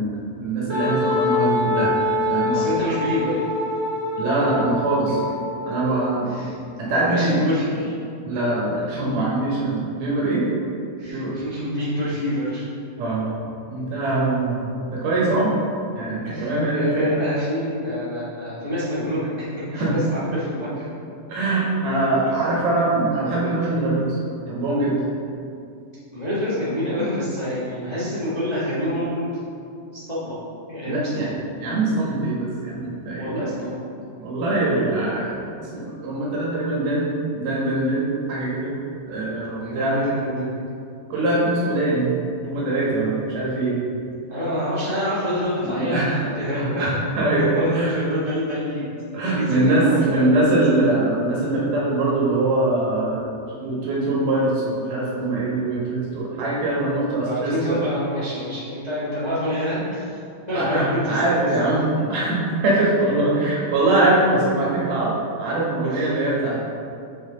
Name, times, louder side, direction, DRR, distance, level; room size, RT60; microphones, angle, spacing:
voice 1, 0.0-1.9 2.3-2.7 4.2-5.2 5.7-6.3 6.8-7.4 8.2-10.5 11.1-11.3 13.0-13.2 13.7-14.6 14.9-15.5 16.0-17.1 19.7-20.0 21.3-24.2 24.5-25.0 30.8-31.3 31.5-33.3 34.2-38.7 39.1-40.0 41.1-42.2 42.4-43.8 45.6-47.5 47.7-47.9 49.1-53.3 53.6-57.8 60.5-66.7, right 2 dB, 75° right, -6 dB, 2.9 m, -22 dB
Wind instrument woodwind instrument, 0.7-6.3, left 2 dB, 55° left, 2.4 m, -25 dB
voice 2, 2.4-3.4 6.3-6.5 6.8-7.9 11.0-12.7 16.2-19.5 19.7-20.8 26.1-29.3 29.9-30.4 30.7-31.3 33.1-33.9 39.5-40.6 44.3-46.9 47.5-48.9 49.1-50.9 57.2-60.2 60.5-60.8 61.1-61.6 65.9-66.1, equal, 75° left, -11 dB, 0.3 m, -27 dB
7.2 x 5.7 x 3.7 m, 2.5 s
omnidirectional pair, 3.8 m